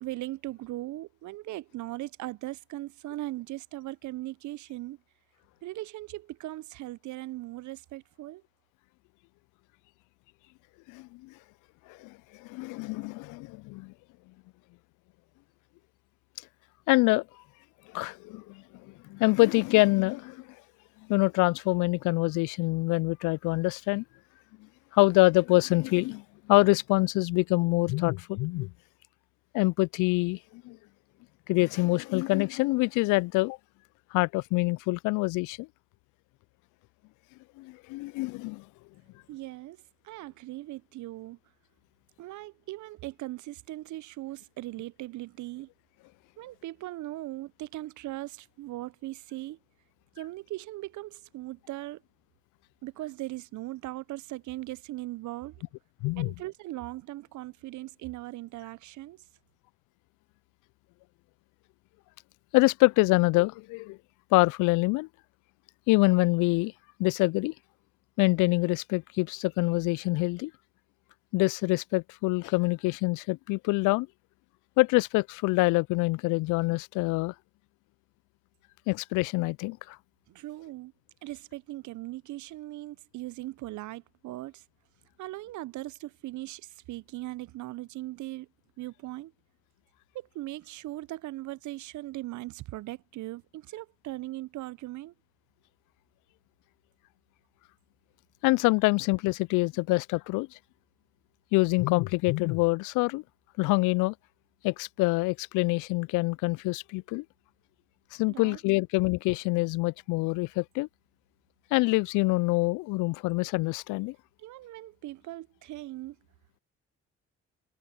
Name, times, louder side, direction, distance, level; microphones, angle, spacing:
voice 1, 0.0-5.0 5.6-8.4 39.3-39.8 40.0-41.4 42.2-45.7 46.4-49.6 50.2-52.0 52.8-55.6 56.2-59.2 80.3-80.9 81.2-84.6 85.2-88.5 88.8-89.3 90.1-95.1 108.3-108.6 114.4-116.2, right 17 dB, 65° right, 0.8 m, -39 dB
voice 2, 10.9-11.3 12.0-12.1 12.4-13.9 16.9-17.2 17.9-18.6 19.1-20.5 21.1-24.0 24.9-26.2 26.5-28.7 29.5-30.4 30.6-30.8 31.5-33.6 34.1-35.7 37.6-38.6 56.0-56.3 62.5-64.0 64.3-65.1 65.9-66.7 67.0-67.5 68.2-70.5 71.3-74.1 74.8-77.3 78.9-80.0 98.4-100.5 101.5-103.2 103.6-104.1 104.6-107.2 108.1-110.9 111.7-114.2, left 24 dB, 70° left, 0.5 m, -25 dB
hypercardioid pair, 50°, 32 cm